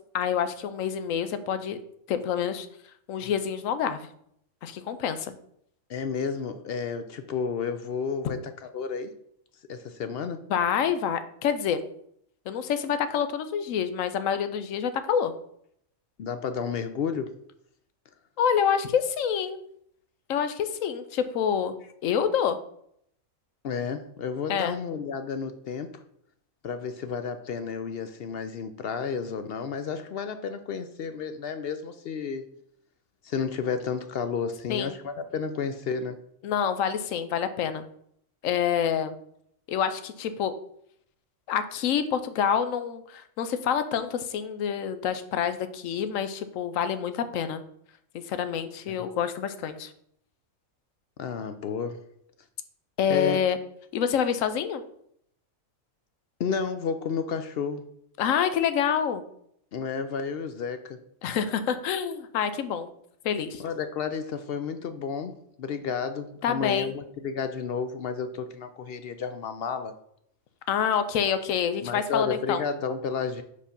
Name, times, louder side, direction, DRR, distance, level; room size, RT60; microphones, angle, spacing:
voice 1, 0.1-1.8 2.1-2.7 3.1-4.1 4.6-5.3 10.5-11.8 12.5-15.3 18.4-19.6 20.3-22.6 24.5-24.8 34.7-34.9 36.4-37.8 38.4-39.1 39.7-40.5 41.5-47.6 48.3-49.9 53.0-53.6 53.9-54.8 58.2-59.2 61.2-62.9 63.2-63.6 66.4-66.9 70.7-72.6, left 8 dB, 80° left, 11 dB, 1.0 m, -27 dB
voice 2, 5.9-9.1 9.7-10.4 16.2-17.3 23.6-26.0 26.6-32.5 33.2-36.2 48.9-49.0 51.2-52.0 53.1-53.4 56.4-57.8 59.7-61.0 63.6-69.9 71.8-73.4, left 6 dB, 60° left, 9 dB, 0.6 m, -31 dB
4.9 x 4.8 x 5.1 m, 0.70 s
omnidirectional pair, 1.4 m